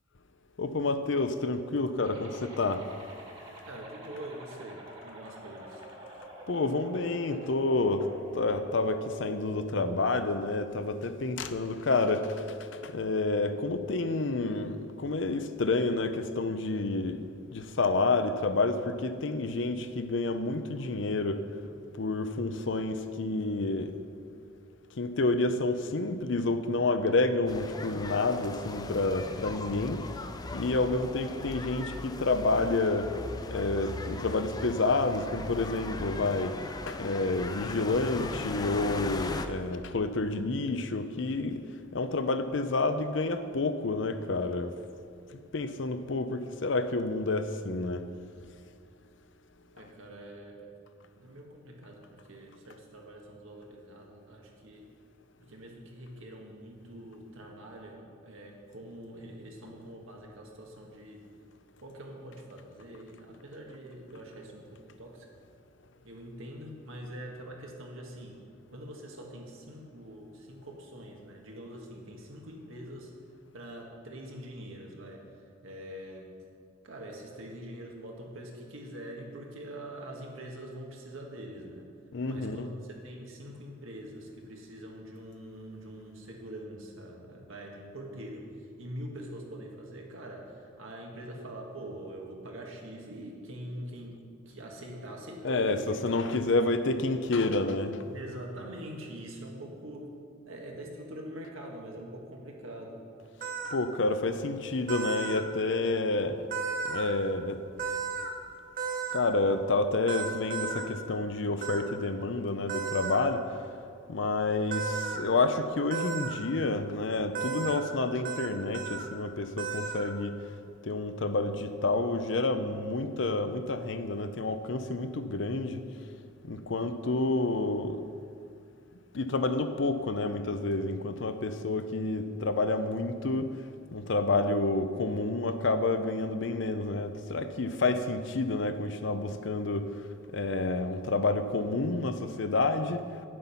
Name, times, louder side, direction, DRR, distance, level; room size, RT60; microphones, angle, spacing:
voice 1, 0.6-2.8 6.5-17.2 17.5-21.4 22.0-23.9 25.0-30.0 30.5-33.1 33.5-36.5 36.9-41.6 41.9-44.8 45.3-48.0 49.8-49.9 82.1-82.7 95.4-98.0 103.7-106.4 106.8-107.6 109.1-113.4 114.1-120.4 120.8-125.8 126.4-128.0 129.1-133.5 133.9-139.9 140.3-143.1, left 3 dB, 60° left, 9 dB, 0.6 m, -29 dB
sound 1, 2.0-10.0, equal, 25° right, 1.8 m, -46 dB
voice 2, 3.7-5.8 20.8-21.0 49.7-50.7 51.2-54.8 55.4-61.3 61.8-65.3 66.0-68.4 68.7-73.1 73.5-76.4 76.8-81.9 82.3-96.2 98.1-100.1 100.5-103.1, right 1 dB, 75° right, 0 dB, 1.7 m, -44 dB
sound 2, 27.5-39.5, left 3 dB, 20° left, 0.3 m, -39 dB
sound 3, 103.4-103.8 104.9-105.4 106.5-107.1 107.8-108.3 108.8-109.2 110.1-110.9 111.6-111.8 112.7-113.2 114.7-115.2 115.9-116.3 117.3-117.8 118.2-118.5 118.7-119.1 119.6-120.1, right 5 dB, 40° right, 0.8 m, -34 dB
9.9 x 7.7 x 5.7 m, 2.3 s
head